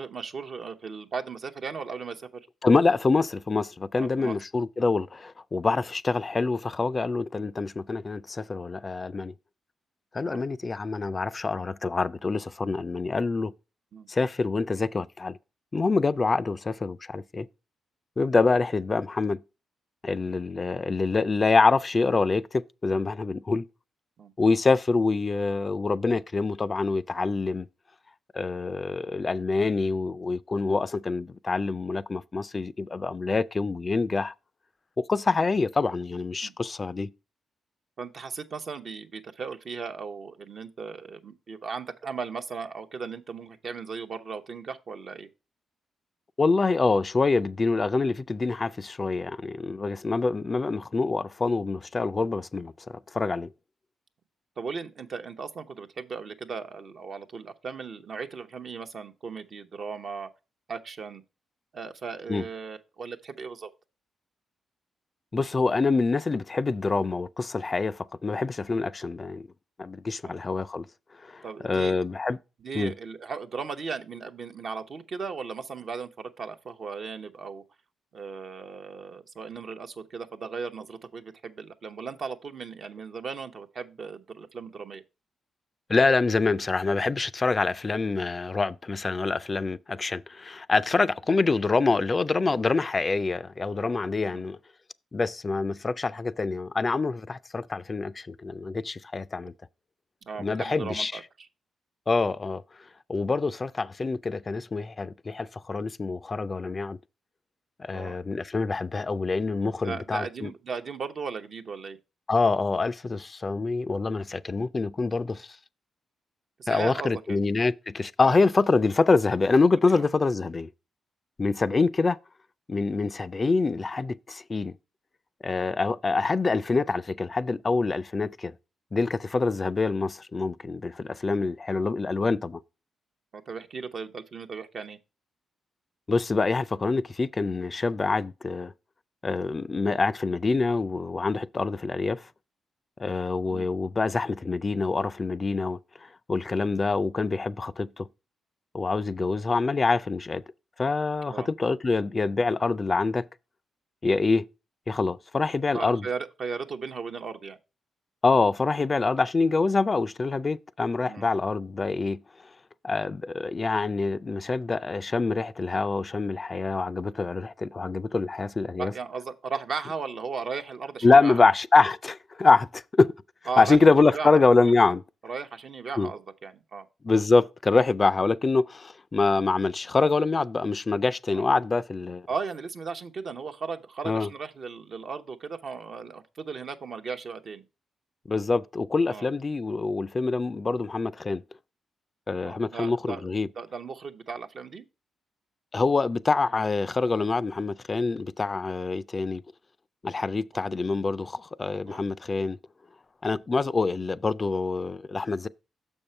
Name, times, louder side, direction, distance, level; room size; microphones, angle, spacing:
voice 1, 0.0-2.4 4.0-4.3 10.2-10.4 13.9-14.1 24.2-24.3 36.4-36.5 38.0-45.3 54.6-60.3 60.7-61.2 61.7-63.7 70.2-70.3 71.4-72.0 72.6-77.6 78.1-85.0 94.2-94.4 100.3-101.2 107.9-108.2 109.8-112.0 116.6-117.4 118.2-118.4 119.9-120.1 121.7-121.8 131.4-131.5 133.3-135.0 143.5-143.7 151.3-151.5 155.7-157.6 161.1-161.3 168.8-171.4 173.5-174.8 175.2-176.9 181.3-181.5 182.3-187.6 189.1-189.3 192.4-194.8 201.9-202.0, right 5 dB, 60° right, 0.7 m, -36 dB
voice 2, 2.6-9.3 10.1-13.5 14.1-15.4 15.7-17.5 18.2-19.4 20.0-23.6 24.4-27.7 28.3-34.3 35.0-37.1 46.4-53.5 62.3-62.4 65.3-69.5 69.8-70.9 71.2-72.4 72.7-72.9 85.9-94.6 95.1-99.5 100.4-101.1 102.1-102.6 103.1-107.0 107.8-110.5 112.3-115.6 116.7-120.7 121.4-122.2 122.7-124.7 125.4-128.5 128.9-132.6 136.1-138.7 139.2-142.3 143.0-148.1 148.7-150.4 150.8-153.3 154.0-154.5 154.9-156.1 158.2-162.2 162.8-168.9 171.0-173.1 173.6-175.0 176.0-176.1 177.0-182.3 184.1-184.3 188.3-191.4 192.3-193.5 195.7-199.4 200.0-202.6 203.2-205.5, left 3 dB, 40° left, 0.3 m, -25 dB
6.7 x 5.4 x 4.4 m
supercardioid pair, 50°, 0 cm